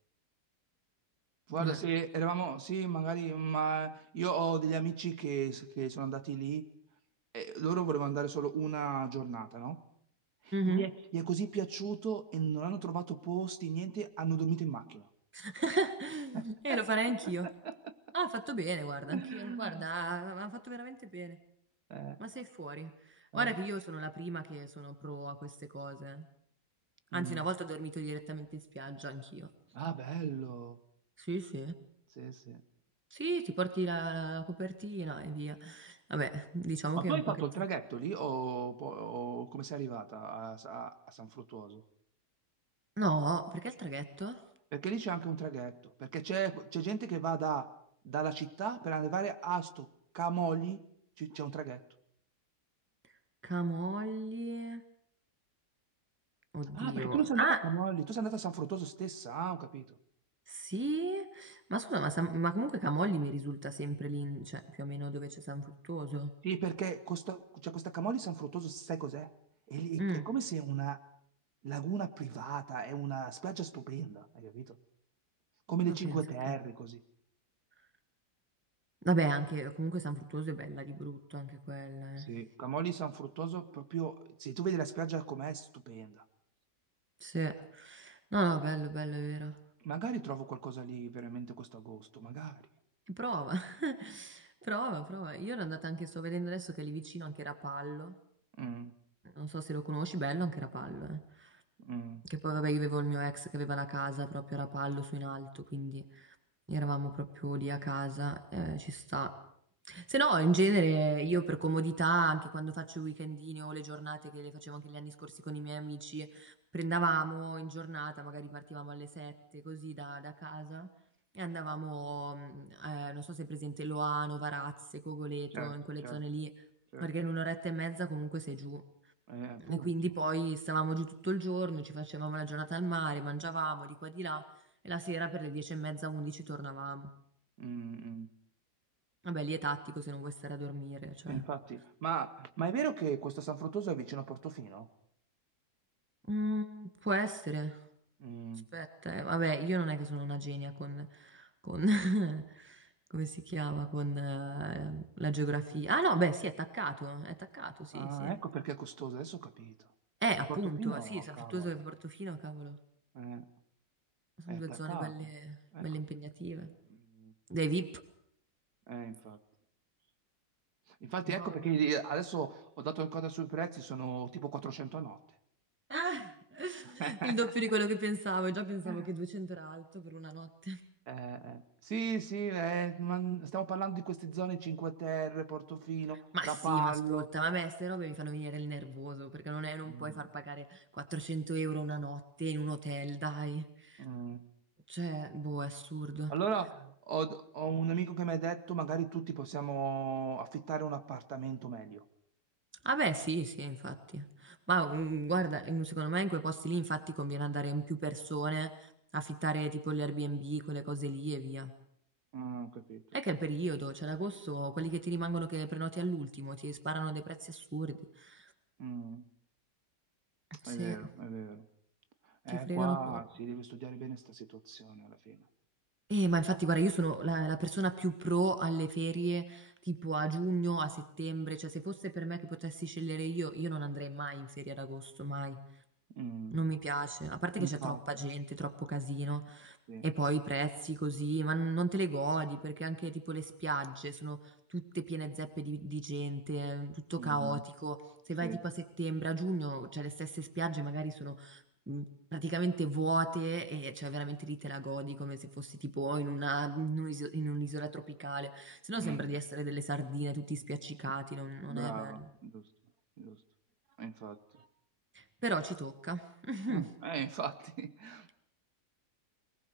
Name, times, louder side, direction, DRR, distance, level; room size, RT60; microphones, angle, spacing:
voice 1, 1.5-6.6 7.3-9.8 10.4-15.0 16.3-16.5 17.6-17.7 19.1-19.9 21.9-22.2 23.3-23.5 27.1-27.4 29.7-30.8 32.2-32.6 36.9-41.8 44.7-45.7 46.0-47.7 48.0-49.9 50.1-50.8 51.2-51.8 56.7-59.9 66.4-69.3 69.7-71.0 71.6-74.7 75.7-77.0 82.2-84.1 84.4-86.2 89.8-92.6 98.6-98.9 101.8-102.2 125.5-125.7 126.0-126.2 126.9-127.1 129.3-129.9 137.6-138.3 141.3-144.9 148.2-148.7 157.9-159.7 160.5-161.8 163.1-163.4 164.5-165.1 165.7-165.9 167.2-167.3 168.9-169.4 171.0-175.2 177.0-177.4 178.8-179.1 181.1-187.3 189.8-190.2 194.0-194.5 196.3-202.0 212.3-213.0 218.8-219.2 220.7-221.6 222.4-225.4 236.2-236.6 237.6-238.0 239.9-240.0 247.2-247.6 248.4-248.6 258.9-259.3 261.7-262.6 263.2-263.4 264.0-264.7 266.7-268.3, right 7 dB, 70° right, 12 dB, 1.5 m, -36 dB
voice 2, 10.5-10.8 15.3-17.5 18.1-21.4 22.2-22.9 23.3-26.3 27.1-29.5 31.2-31.7 33.1-37.2 37.6-37.7 43.0-44.4 53.4-54.8 56.5-57.6 60.5-66.3 70.0-70.3 75.9-76.2 76.4-76.6 79.0-82.3 87.2-89.6 93.1-98.2 99.3-101.6 102.3-106.3 106.7-109.3 109.9-120.9 121.3-126.5 127.0-128.8 129.6-134.4 134.8-137.1 139.2-141.4 146.3-147.8 148.7-158.4 160.2-162.8 164.4-166.7 167.5-167.9 171.3-171.7 175.9-180.8 186.3-194.0 194.9-196.3 202.8-211.7 213.1-218.5 220.6-221.0 222.5-223.2 226.1-235.6 236.5-239.8 240.0-248.0 248.3-262.3 265.1-266.8, right 3 dB, 5° right, 9 dB, 1.4 m, -35 dB
23.0 x 19.5 x 6.6 m, 0.66 s
omnidirectional pair, 1.8 m